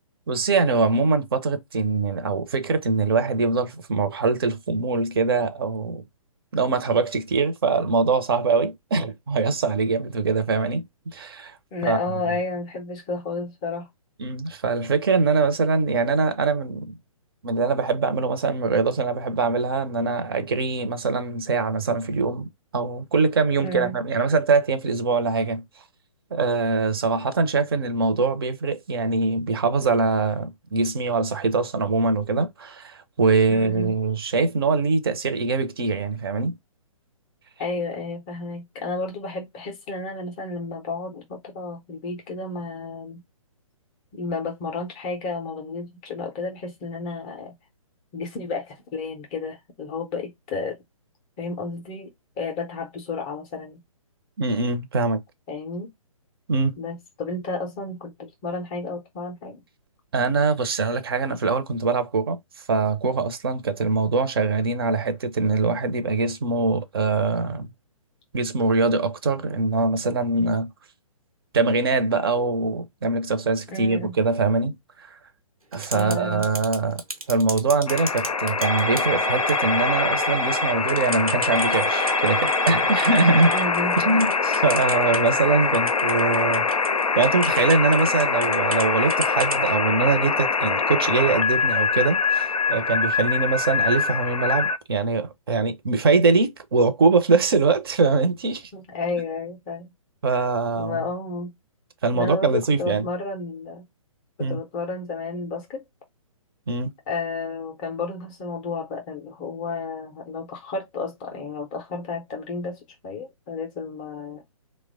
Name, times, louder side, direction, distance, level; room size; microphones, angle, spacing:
voice 1, 0.3-6.0 6.5-10.8 11.1-11.5 11.9-12.0 14.2-17.0 17.4-25.6 26.3-36.6 54.4-55.2 56.5-56.7 60.1-62.4 62.7-67.7 68.3-70.7 71.5-75.2 75.7-77.0 77.3-83.5 84.0-86.7 87.2-98.7 100.2-101.0 102.0-103.1 104.4-104.6 106.7-106.9, right 4 dB, 40° right, 0.6 m, -23 dB
voice 2, 11.7-13.9 23.6-24.0 33.5-34.0 37.6-43.2 44.1-47.5 48.1-50.8 51.4-52.1 52.4-53.8 55.5-55.9 56.8-59.6 73.7-74.1 75.9-76.5 83.5-84.2 98.7-99.9 100.8-101.5 102.1-103.9 104.4-105.8 107.1-114.4, left 3 dB, 15° left, 0.4 m, -32 dB
Typing / Telephone, 75.7-76.1 76.4-85.4 85.7-88.8 89.1-89.7, right 2 dB, 85° right, 1.0 m, -29 dB
sound 1, 77.9-94.8, left 5 dB, 85° left, 0.4 m, -24 dB
3.0 x 2.1 x 3.6 m
figure-of-eight pair, 130°, 18 cm